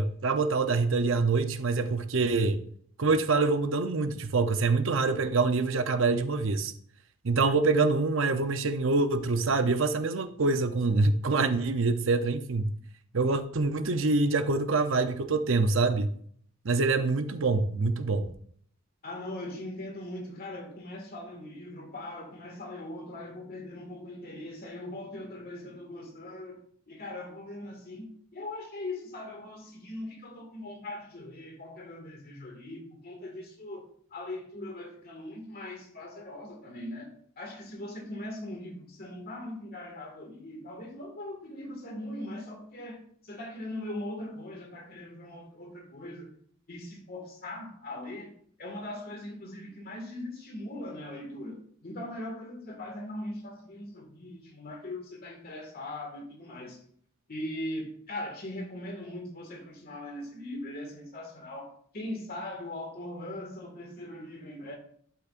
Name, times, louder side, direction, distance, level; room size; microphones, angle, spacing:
voice 1, 0.0-2.6 3.0-6.7 7.2-12.7 13.1-16.1 16.6-18.3, right 3 dB, 65° right, 0.7 m, -25 dB
voice 2, 19.0-26.6 26.9-46.3 46.7-48.3 48.6-56.8 57.3-64.8, left 1 dB, 50° left, 1.9 m, -40 dB
11.5 x 6.0 x 2.5 m
head